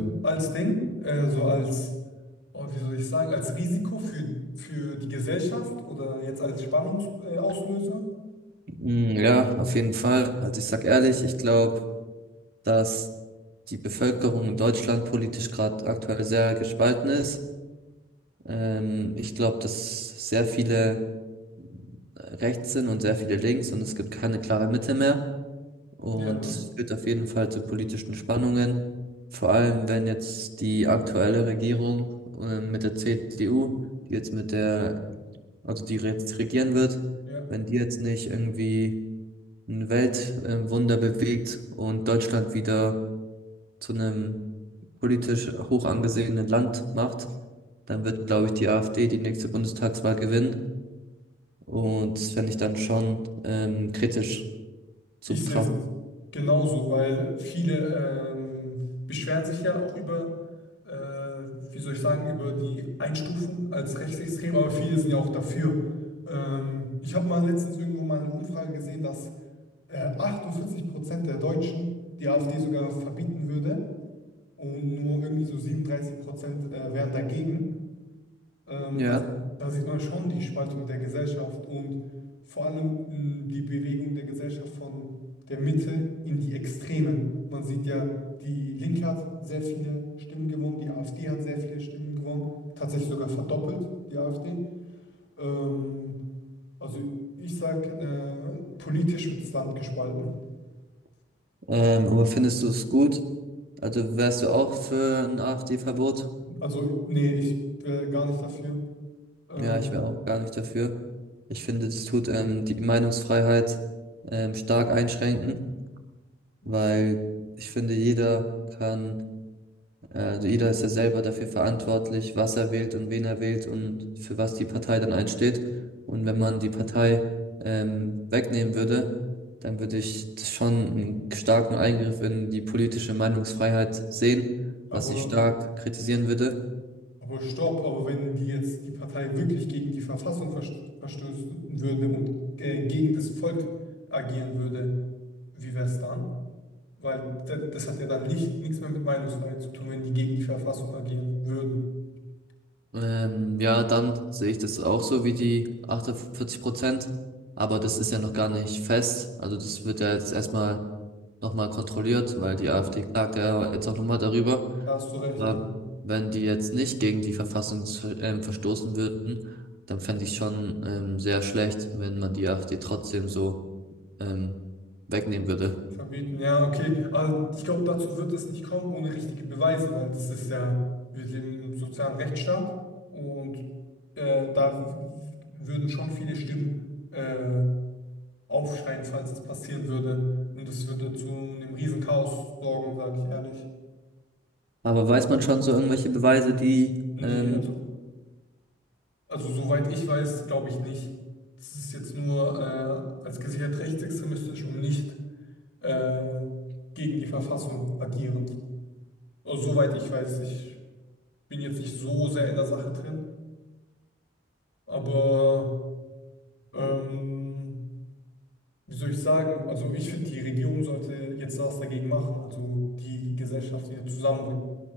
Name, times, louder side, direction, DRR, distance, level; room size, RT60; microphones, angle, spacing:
voice 1, 0.2-1.9 2.5-8.0 26.1-26.6 37.3-37.5 55.3-55.7 56.3-60.3 60.8-65.8 66.3-69.3 69.9-71.9 72.2-73.8 74.6-77.7 78.7-79.2 79.6-82.0 82.5-85.1 85.5-88.1 88.4-90.0 90.3-92.5 92.8-93.8 94.1-94.7 95.4-96.2 96.8-97.1 97.4-100.4 106.4-107.5 107.8-108.8 109.5-110.1 134.9-135.3 137.2-140.7 141.0-143.7 144.1-144.9 145.5-146.2 147.0-151.9 162.6-162.8 164.9-165.8 175.4-175.5 176.0-180.8 181.1-182.7 183.1-183.6 184.2-186.8 187.1-187.7 188.5-193.6 197.2-197.8 199.3-201.1 201.6-205.0 205.8-206.6 207.0-208.6 209.4-210.7 211.5-213.2 214.9-215.8 216.7-217.8 218.9-224.5, left 1 dB, 80° left, 2 dB, 5.3 m, -29 dB
voice 2, 8.7-11.8 12.7-13.1 13.7-17.4 18.4-21.0 21.6-21.8 22.2-25.2 26.0-28.8 29.3-32.1 32.3-33.7 34.1-35.0 35.7-37.0 37.5-38.9 39.7-43.0 43.8-44.3 45.0-47.1 47.9-50.6 51.7-54.4 55.2-55.7 78.9-79.2 101.7-103.2 103.8-106.3 109.6-110.9 111.5-113.8 114.2-115.6 116.6-117.2 117.6-118.4 118.8-119.2 120.1-125.6 126.1-127.2 127.6-129.1 129.6-134.5 134.9-135.5 135.8-136.6 152.9-157.1 157.6-160.8 161.4-162.8 163.1-164.6 165.4-165.6 166.0-169.4 169.9-173.5 174.2-174.5 175.1-175.7 194.8-196.9 197.2-197.6, right 1 dB, 55° right, 5 dB, 2.3 m, -25 dB
22.0 x 20.5 x 7.1 m, 1.2 s
head